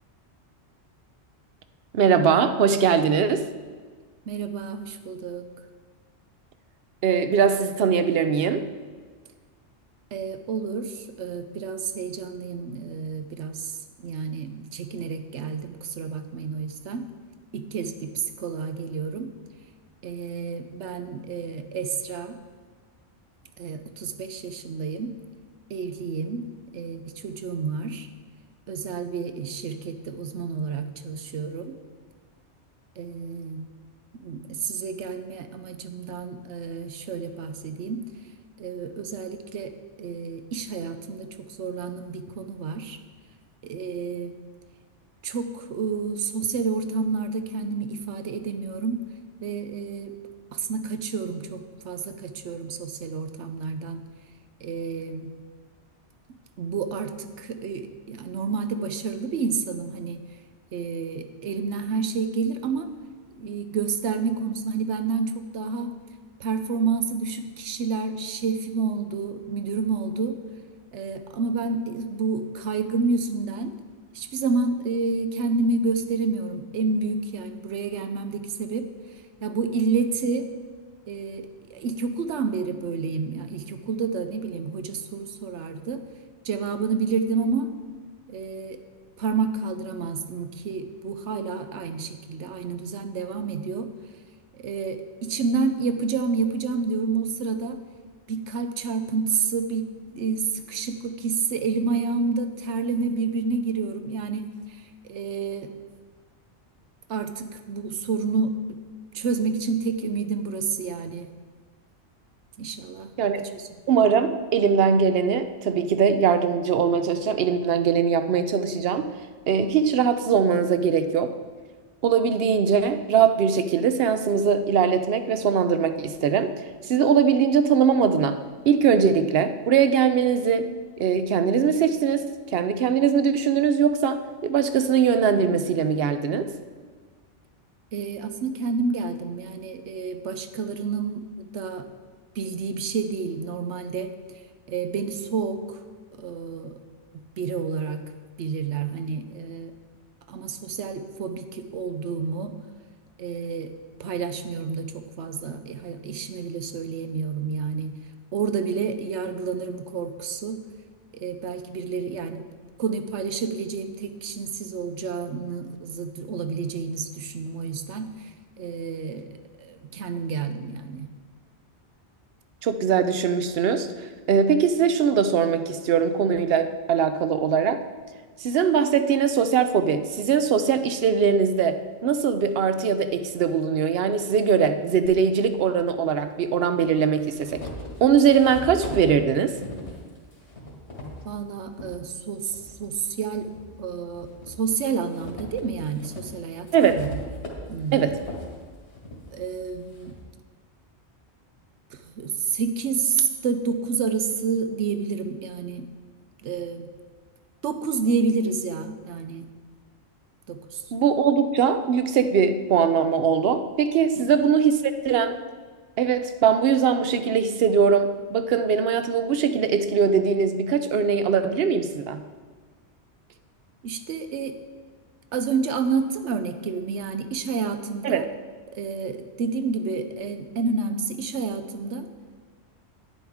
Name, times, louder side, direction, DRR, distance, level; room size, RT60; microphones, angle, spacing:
voice 1, 1.9-3.4 7.0-8.7 113.2-113.5 113.9-119.1 119.5-121.4 122.0-126.5 126.9-128.4 128.7-130.7 131.0-132.2 132.5-136.4 172.6-173.9 174.3-177.8 178.4-187.6 188.0-189.5 196.7-197.0 197.9-198.2 210.9-215.4 216.0-222.2 228.0-228.3, right 7 dB, 65° right, 10 dB, 0.8 m, -21 dB
voice 2, 4.3-5.5 10.1-13.8 14.0-17.1 17.5-19.3 20.0-22.4 23.6-25.2 25.7-26.5 26.7-28.1 28.7-31.8 33.0-33.6 34.2-38.1 38.6-39.7 40.0-43.0 43.6-44.4 45.2-49.0 49.4-50.1 50.5-54.0 54.6-55.3 56.6-60.3 60.7-62.9 63.4-65.9 66.4-70.4 70.9-73.8 74.1-78.9 79.4-80.5 81.1-86.0 86.4-87.7 88.3-88.8 89.2-93.9 94.5-97.8 98.3-104.5 104.8-105.7 107.1-108.8 109.1-111.3 112.6-113.1 113.5-113.7 137.9-141.9 142.4-144.1 144.7-145.8 146.2-146.7 147.4-148.0 148.4-149.7 150.3-152.6 153.2-153.7 154.0-157.9 158.3-160.6 161.1-162.4 162.8-171.1 191.2-197.2 197.7-198.0 199.3-200.2 201.9-205.9 206.4-206.9 207.6-209.5 210.5-210.8 214.2-214.3 223.8-224.5 225.3-228.2 228.7-232.1, right 5 dB, 85° right, 9 dB, 1.0 m, -29 dB
sound 1, 185.0-185.1 186.2-186.3 186.8-191.9 192.5-193.6 194.1-200.2, left 1 dB, 70° left, 2.1 m, -40 dB
11.0 x 10.0 x 3.5 m, 1.5 s
omnidirectional pair, 1.2 m